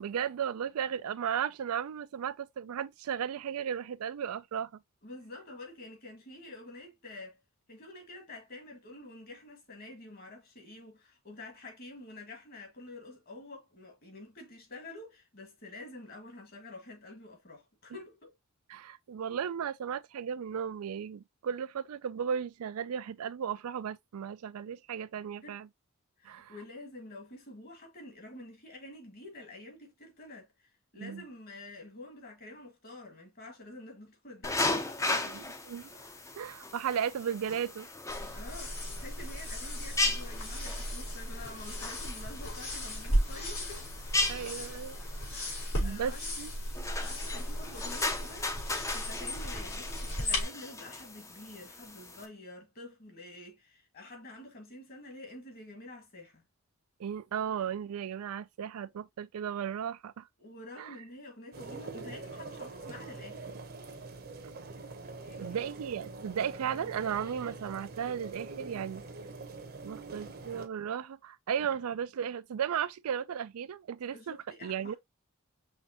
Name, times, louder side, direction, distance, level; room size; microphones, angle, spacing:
voice 1, 0.0-4.8 18.7-25.7 26.2-26.5 31.0-31.2 35.6-36.0 36.4-37.9 44.3-45.0 45.3-46.5 57.0-60.3 60.8-60.9 65.4-69.0 69.8-75.0, right 8 dB, 90° right, 0.4 m, -35 dB
voice 2, 5.0-7.4 7.7-18.3 25.4-25.6 26.2-35.4 38.2-43.9 45.4-46.3 47.0-48.5 48.9-56.4 60.4-63.5 65.2-65.7 70.1-70.2 74.1-75.0, left 2 dB, 45° left, 1.7 m, -48 dB
sound 1, 34.4-52.3, left 2 dB, 15° left, 0.5 m, -37 dB
Combing wet hair comb, 38.1-50.4, equal, 75° left, 3.7 m, -36 dB
sound 2, 61.5-70.7, right 3 dB, 45° right, 0.8 m, -44 dB
5.7 x 3.2 x 2.8 m
head